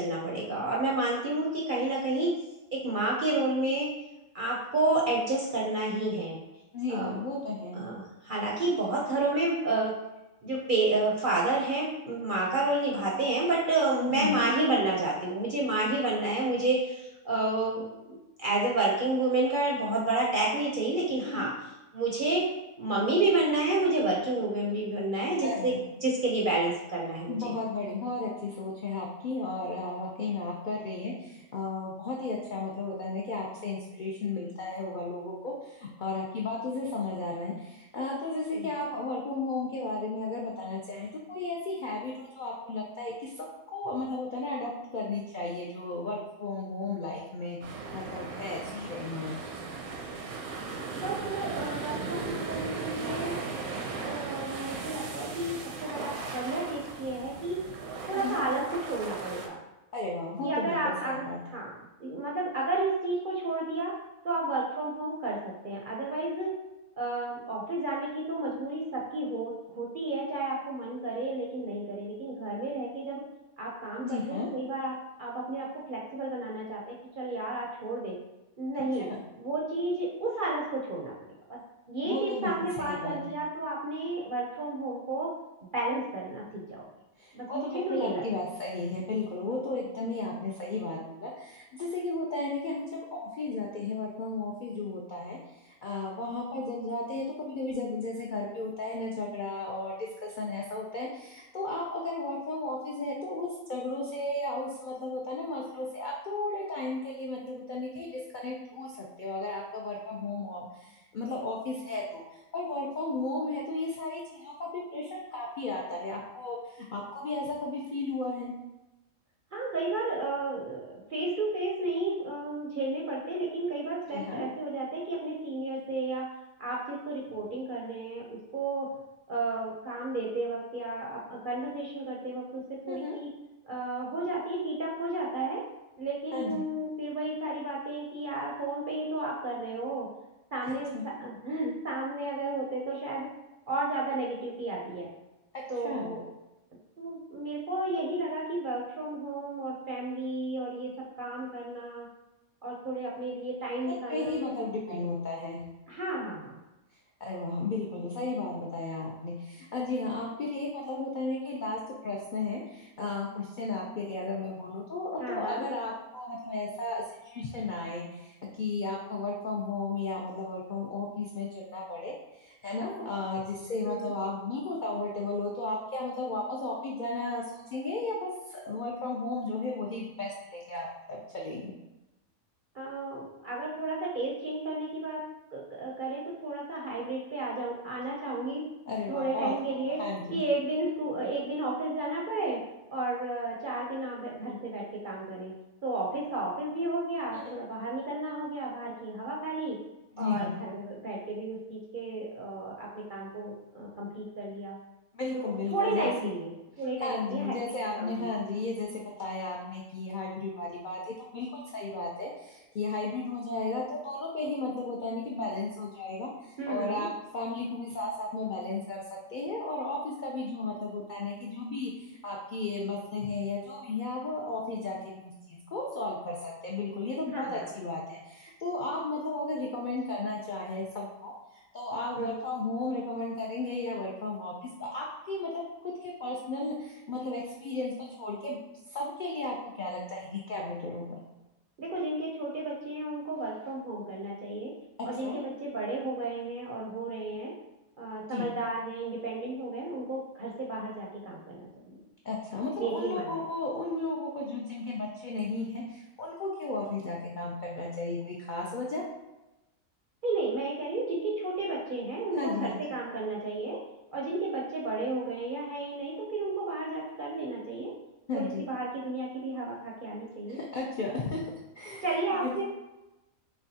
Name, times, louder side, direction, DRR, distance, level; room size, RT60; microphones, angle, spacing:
voice 1, 0.0-2.3 2.7-3.9 4.3-6.4 6.9-7.1 7.7-9.9 10.4-21.5 21.9-22.5 22.8-25.7 26.0-27.5 38.5-38.7 50.9-53.4 54.0-57.6 58.1-59.6 60.4-61.1 61.5-61.7 62.0-63.9 64.2-66.5 67.0-73.2 73.6-74.9 75.2-78.1 78.6-79.1 79.4-81.1 81.5-81.6 81.9-85.3 85.7-86.8 87.3-88.2 119.5-126.3 126.6-128.9 129.3-133.3 133.7-135.6 136.0-140.1 140.5-140.9 141.2-143.3 143.7-145.1 145.7-146.2 147.0-150.9 151.2-152.1 152.6-154.5 154.9-155.1 155.9-156.5 165.2-165.6 173.8-174.1 182.8-185.2 185.5-188.6 189.1-190.0 190.3-192.6 192.9-195.5 195.8-199.8 200.2-204.7 205.3-206.5 206.8-207.5 207.9-208.1 216.6-217.0 227.3-227.5 232.2-232.3 241.8-244.7 245.0-247.5 248.0-251.6 252.8-253.3 260.2-263.8 264.1-267.9 268.3-270.6 272.0-272.6, right 2 dB, 55° right, -3 dB, 0.6 m, -31 dB
voice 2, 6.7-7.8 14.0-14.5 21.3-21.5 25.4-25.8 27.3-43.5 43.7-49.4 58.1-58.4 59.9-61.6 74.0-74.5 79.0-79.2 82.0-83.2 87.2-118.5 124.1-124.5 132.9-133.2 136.3-136.6 140.6-141.1 145.5-146.1 153.9-155.6 157.2-167.0 167.3-181.7 188.9-190.4 197.3-197.6 200.1-200.5 205.1-206.1 207.0-219.0 219.3-231.3 231.7-237.9 238.2-238.6 238.9-241.2 245.1-245.4 248.3-248.5 252.2-259.0 262.3-262.8 268.3-268.6 270.4-271.4 271.8-272.5, left 3 dB, 65° left, -2 dB, 0.4 m, -34 dB
sound 1, 47.6-59.5, right 4 dB, 85° right, 1.1 m, -37 dB
6.4 x 2.3 x 2.7 m, 0.99 s
omnidirectional pair, 1.5 m